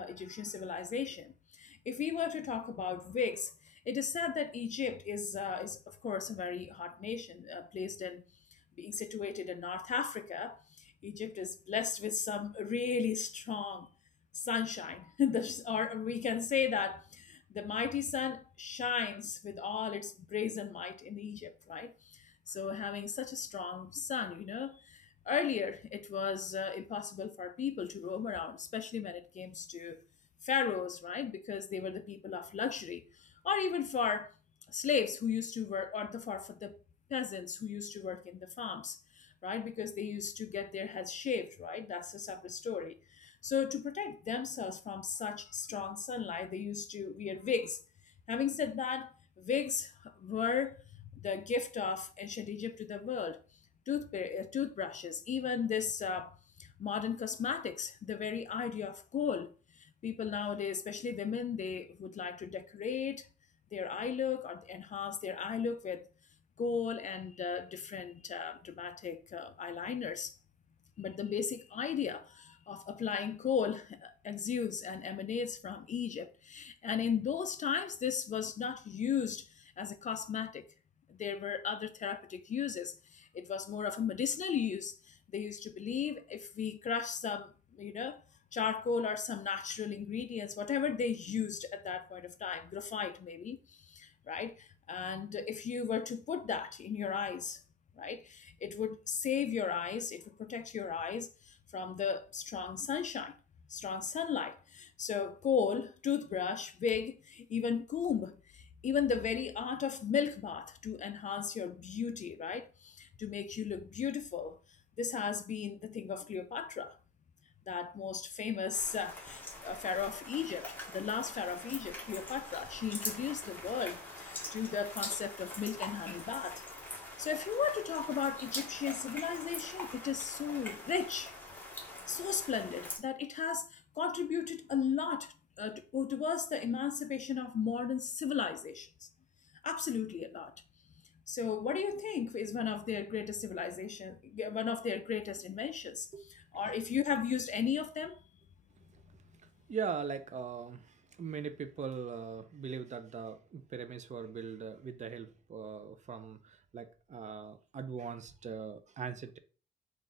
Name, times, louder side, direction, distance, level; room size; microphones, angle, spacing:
voice 1, 0.0-8.2 8.5-13.9 14.3-30.0 30.4-34.3 34.7-36.8 37.1-47.8 48.3-50.8 51.1-53.4 53.9-63.3 63.7-66.1 66.6-70.4 71.0-80.6 81.1-88.2 88.5-97.6 98.0-103.4 103.7-114.6 115.0-117.0 117.7-126.6 127.2-131.3 132.1-139.1 139.6-140.5 141.3-148.2, left 7 dB, 40° left, 0.4 m, -36 dB
sound 1, 118.7-133.0, left 1 dB, 10° left, 1.1 m, -44 dB
voice 2, 149.7-159.4, right 6 dB, 35° right, 0.5 m, -41 dB
3.9 x 2.5 x 3.7 m
cardioid pair, 90°, 20 cm